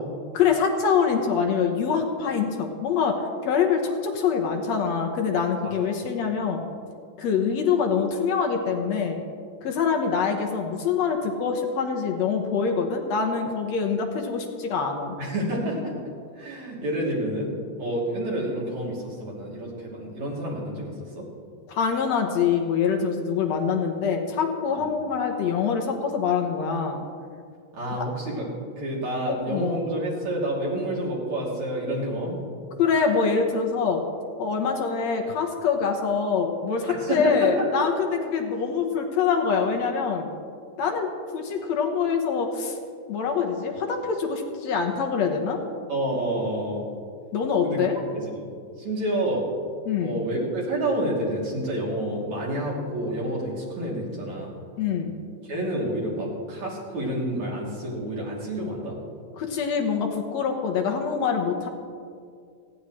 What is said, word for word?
그래 사 차원인 척 아니면 유학파인 척 뭔가 별의별 척척척이 많잖아. 근데 나는 그게 왜 싫냐면 그 의도가 너무 투명하기 때문에 그 사람이 나에게서 무슨 말을 듣고 싶어 하는지 너무 보이거든? 나는 거기에 응답해주고 싶지가 않아. 예를 들면은 어 옛날에 이런 경험이 있었어? 만나 이렇게 만 이런 사람 만난 적 있었어? 당연하지. 뭐 예를 들어서 누굴 만났는데 자꾸 한국말 할 때 영어를 섞어서 말하는 거야. 아 혹시 그나 영어 공부 좀 했어요, 나 외국물 좀 먹고 왔어요 이런 경험? 그래 뭐 예를 들어서 어, 얼마 전에 카스코 가서 뭘 샀대. 난 근데 그게 너무 불편한 거야. 왜냐면 나는 굳이 그런 거에서 뭐라고 해야 되지? 화답해 주고 싶지 않다고 그래야 되나? 어... 너는 어때? 심지어 음. 어, 외국에 살다 온 애들이 진짜 영어 많이 하고 영어 더 익숙한 애들 있잖아. 음. 걔네는 오히려 막 카스코 이런 말 안 쓰고 오히려 안 쓰려고 한다. 그치 뭔가 부끄럽고 내가 한국말을 못하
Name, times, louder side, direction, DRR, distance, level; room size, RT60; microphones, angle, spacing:
voice 1, 0.3-6.6 7.2-9.2 9.6-15.2 21.7-27.1 27.9-28.0 29.3-29.7 32.8-34.0 34.4-40.3 40.8-42.8 43.1-45.6 47.3-48.0 49.9-50.2 54.8-55.1 59.4-61.7, left 6 dB, 70° left, 3 dB, 2.2 m, -25 dB
voice 2, 15.2-16.0 16.3-21.3 27.7-28.5 28.7-32.4 36.9-37.8 45.9-46.9 47.6-48.5 48.8-49.4 50.0-54.5 55.5-59.0, right 1 dB, 70° right, -4 dB, 4.2 m, -29 dB
29.5 x 10.0 x 3.2 m, 2.2 s
omnidirectional pair, 3.4 m